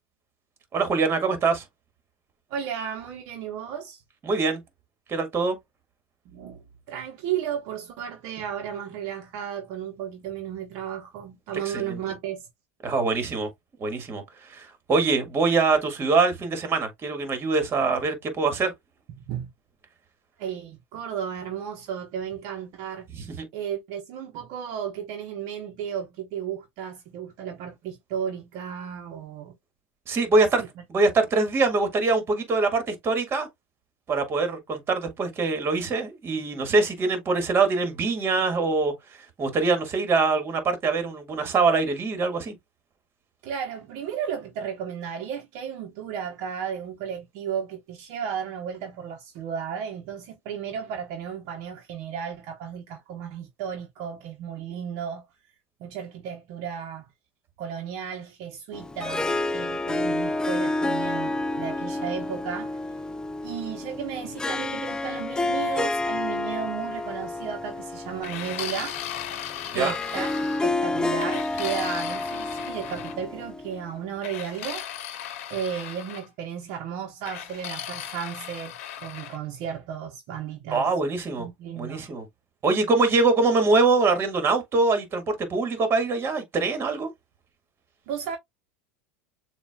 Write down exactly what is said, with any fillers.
Hola Juliana, ¿cómo estás? Hola, muy bien, ¿y vos? Muy bien. ¿Qué tal todo? Tranquilo, por suerte, ahora más relajada, con un poquito menos de trabajo, tomando unos Excelente. mates. Ah, buenísimo, buenísimo. Oye, voy a tu ciudad el fin de semana. Quiero que me ayudes a ver qué puedo hacer. Ay, Córdoba, hermoso, te va a encantar. Eh, decime un poco qué tenés en mente o qué te gusta, si te gusta la parte histórica o Sí, voy a estar, si... voy a estar tres días. Me gustaría un poquito de la parte histórica para poder contar después que lo hice. Y no sé si tienen por ese lado, tienen viñas o me gustaría, no sé, ir a alguna parte a ver un, un asado al aire libre, algo así. Claro, primero lo que te recomendaría es que hay un tour acá de un colectivo que te lleva a dar una vuelta por la ciudad. Entonces, primero para tener un paneo general, capaz del casco más histórico, que es muy lindo, mucha arquitectura colonial, jesuita, eh, algunas escuelas también de aquella época. Y ya que me decís también que te gustan los viñedos, hay un viñedo muy reconocido acá que se llama Nébula, que ¿Ya? está espectacular. Queda, no sé si de Capital, creo que a una hora y algo. Eh, y es una experiencia hermosa. Suelen hacer sunset con conciertos, Ah, banditas. Muy buenísimo, lindo. buenísimo. Oye, ¿cómo llego? ¿Cómo me muevo? ¿Arriendo un auto? ¿Hay transporte público para ir allá? ¿Hay tren o algo? ¿Vos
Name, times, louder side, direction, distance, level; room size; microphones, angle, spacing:
voice 1, 0.7-1.6 4.2-4.6 5.1-5.6 11.6-12.0 12.8-13.5 13.8-18.7 23.1-23.4 30.1-30.6 30.9-33.5 34.1-38.9 39.4-42.5 69.7-69.9 80.7-81.5 81.8-82.3 82.6-87.1, right 3 dB, 30° right, 1.7 m, -24 dB
voice 2, 2.5-4.0 6.3-12.5 19.3-19.5 20.4-23.1 23.5-29.5 30.6-30.7 43.4-55.3 55.8-57.1 57.6-62.8 63.4-69.0 69.7-70.3 70.6-74.9 75.5-80.9 81.4-82.1 88.1-88.4, right 8 dB, 60° right, 0.9 m, -34 dB
Harp, 58.7-74.0, left 2 dB, 10° left, 0.3 m, -29 dB
sound 1, 68.2-70.7 71.2-73.2 74.2-76.3 77.3-79.4, left 11 dB, 70° left, 0.9 m, -37 dB
7.0 x 2.4 x 2.3 m
hypercardioid pair, 90°, 8 cm